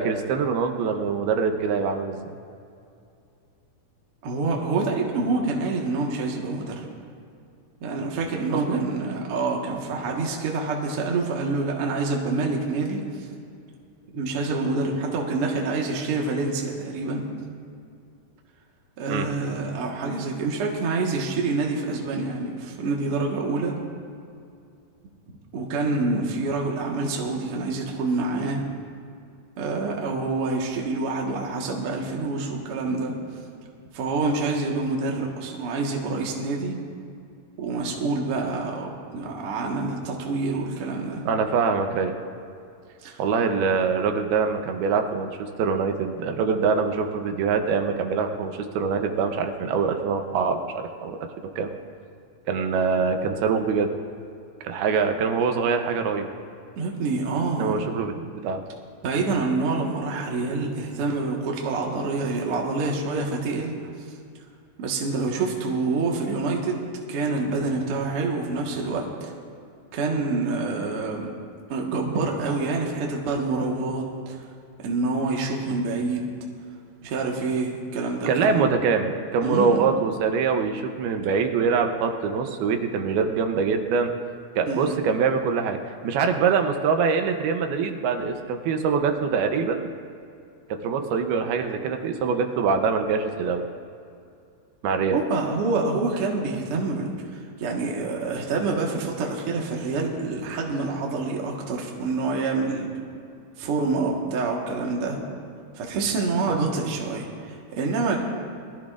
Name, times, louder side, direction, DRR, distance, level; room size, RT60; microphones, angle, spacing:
voice 1, 0.0-2.2 8.7-8.8 19.1-19.3 41.3-42.2 43.2-51.2 51.6-51.7 52.5-53.9 54.6-56.3 57.6-58.6 78.3-84.1 84.6-85.8 86.0-89.9 90.8-93.6 94.8-95.2, right 5 dB, 80° right, 5 dB, 2.7 m, -24 dB
voice 2, 4.2-6.8 7.8-13.3 14.1-17.2 19.0-23.7 25.5-28.6 29.6-33.1 33.9-36.8 37.6-41.3 43.0-43.2 56.8-57.8 59.0-63.7 64.8-66.8 67.1-69.3 69.9-71.3 71.7-74.4 74.8-76.3 77.0-78.7 79.4-79.8 84.7-85.0 95.1-102.9 103.6-105.2 105.7-108.2, right 3 dB, 55° right, -1 dB, 1.7 m, -27 dB
22.0 x 14.0 x 2.5 m, 2.5 s
omnidirectional pair, 4.6 m